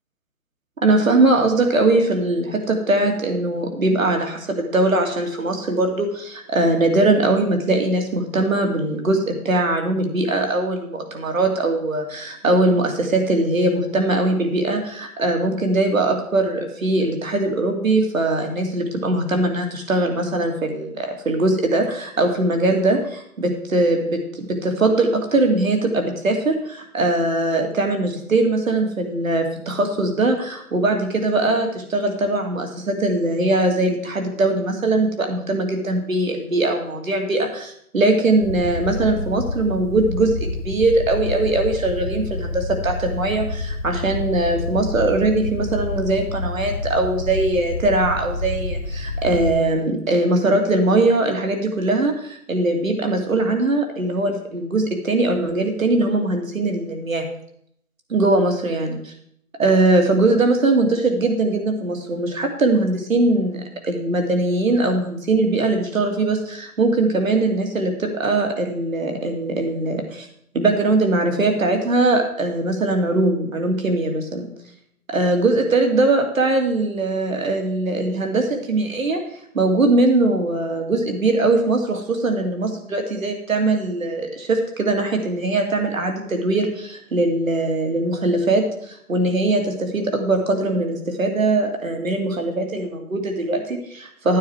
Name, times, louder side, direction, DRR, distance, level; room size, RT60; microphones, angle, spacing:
voice 1, 0.8-57.2 58.1-59.1 59.6-70.3 70.5-74.5 75.1-79.2 79.5-94.4, right 2 dB, 65° right, 3 dB, 2.6 m, -21 dB
sound 1, 38.4-49.6, left 2 dB, 40° left, 0.9 m, -28 dB
11.0 x 9.5 x 4.7 m, 0.69 s
hypercardioid pair, 170°, 44 cm